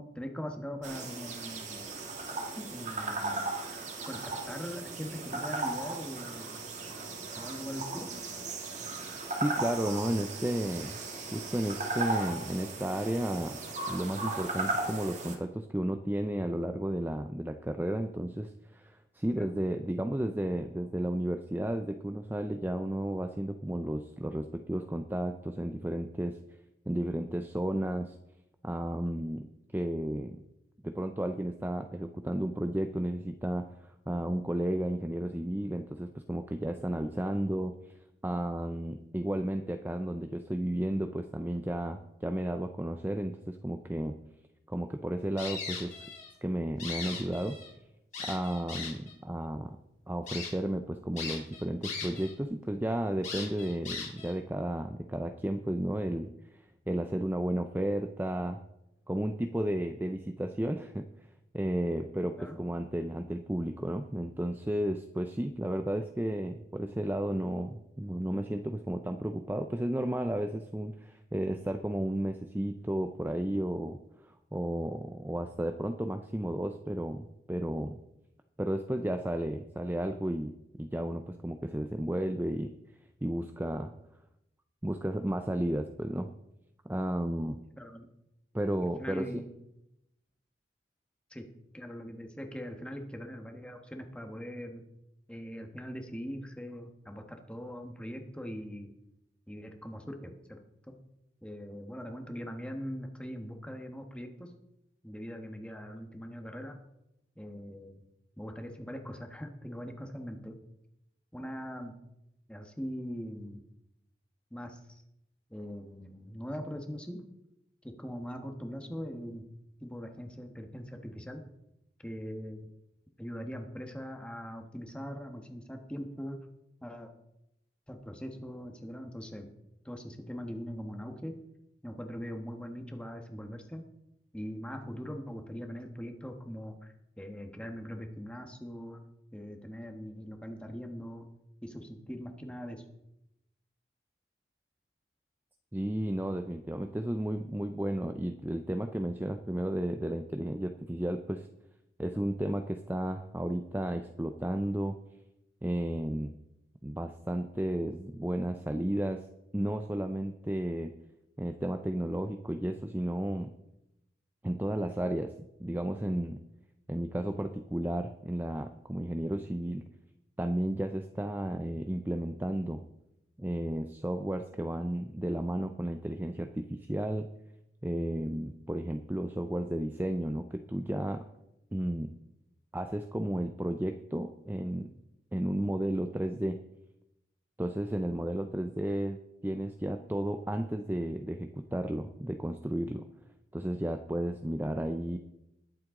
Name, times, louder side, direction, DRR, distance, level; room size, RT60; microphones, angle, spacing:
voice 1, 0.0-1.9 2.5-3.6 4.0-6.6 7.3-8.1 19.4-19.5 62.4-62.6 87.8-88.1 89.0-89.5 91.3-91.4 91.7-94.8 95.3-98.9 99.5-100.6 100.9-101.0 101.4-104.5 105.0-106.8 107.4-108.0 108.4-110.6 111.3-111.9 112.5-113.6 114.5-115.0 115.5-117.2 117.8-119.4 119.8-121.4 122.0-122.6 123.2-126.4 126.8-127.1 127.9-129.5 129.8-131.3 131.8-133.8 134.3-139.0 139.3-141.3 141.6-142.8, equal, 5° left, 4 dB, 1.3 m, -41 dB
sound 1, 0.8-15.4, right 2 dB, 40° right, 1.8 m, -36 dB
voice 2, 9.4-11.0 11.3-13.6 13.9-26.4 26.9-28.1 28.6-29.5 29.7-30.4 30.8-37.9 38.2-44.2 44.7-46.1 46.4-47.6 48.2-49.8 50.1-58.6 59.1-61.1 61.5-78.0 78.6-80.5 80.8-82.7 83.2-83.9 84.8-86.3 86.9-87.6 88.5-89.4 145.7-151.5 152.0-155.0 155.6-156.3 156.8-159.2 159.5-160.9 161.4-163.5 164.4-166.4 166.9-169.8 170.4-172.8 173.4-177.3 177.8-181.3 181.7-182.1 182.7-184.9 185.3-186.6 187.6-193.0 193.5-195.2, right 1 dB, 10° right, 6 dB, 0.5 m, -33 dB
sound 2, 45.4-46.3 46.6-47.7 48.1-49.1 49.7-49.8 50.3-50.5 51.2-52.3 52.6-52.7 53.2-54.3, left 5 dB, 45° left, 3.7 m, -39 dB
20.5 x 7.7 x 3.8 m, 0.85 s
head